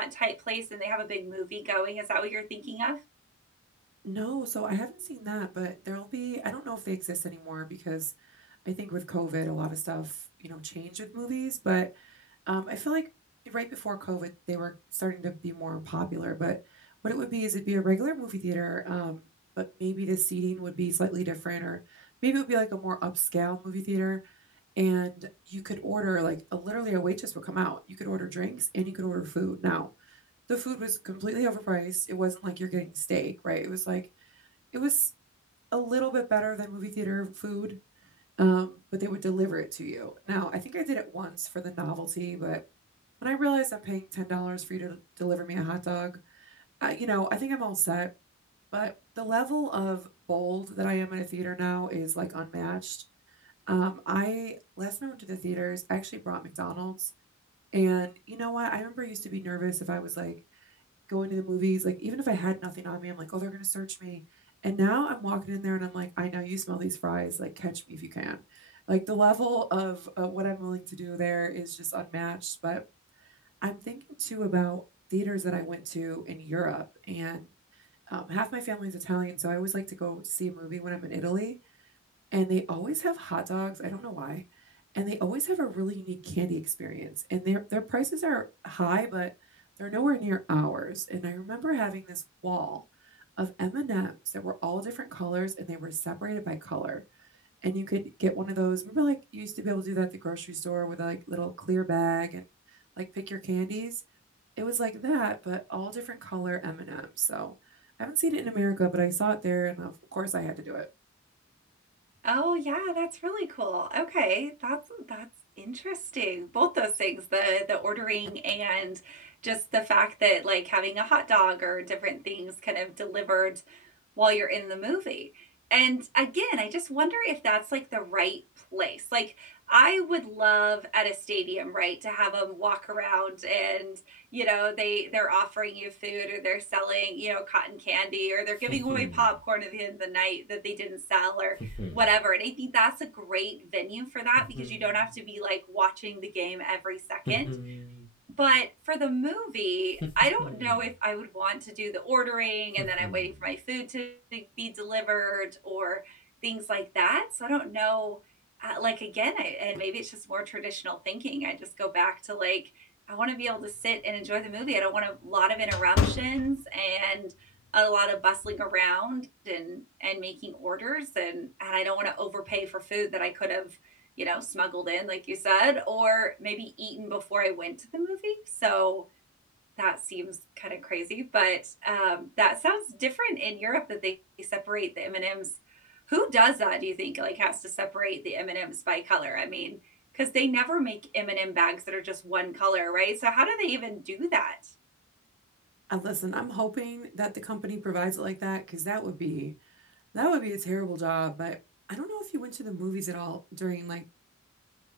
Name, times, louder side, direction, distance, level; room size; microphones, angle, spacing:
voice 1, 0.0-3.0 112.2-115.3 115.6-123.8 124.2-125.4 125.7-128.4 128.7-141.6 141.9-147.5 148.4-156.1 156.4-158.2 158.6-162.6 163.1-167.3 167.7-173.7 174.2-179.0 179.8-184.1 184.5-185.5 186.1-189.8 190.1-194.6, right 4 dB, 40° right, 1.0 m, -28 dB
voice 2, 4.0-8.1 8.6-10.1 10.4-11.9 12.5-13.1 13.5-16.6 17.0-19.2 19.6-24.2 24.8-29.9 30.5-34.0 34.7-35.1 35.7-37.8 38.4-42.6 43.2-46.2 46.8-48.1 48.7-53.0 53.7-57.1 57.7-60.4 61.1-64.2 64.6-72.8 73.6-74.8 75.1-77.5 78.1-81.6 82.3-84.4 84.9-89.3 89.8-92.8 93.4-97.0 97.6-102.4 103.0-104.0 104.6-107.6 108.0-110.9 195.9-199.5 200.1-201.6 201.9-204.1, right 3 dB, 65° right, 1.0 m, -31 dB
sound 1, 138.6-139.4 141.6-142.2 144.4-145.1 147.3-148.1 149.9-150.9 152.7-153.5, left 1 dB, 25° left, 1.1 m, -39 dB
sound 2, 163.4-167.2 167.6-167.8 168.4-168.7, left 5 dB, 90° left, 0.4 m, -32 dB
5.1 x 3.5 x 2.3 m
head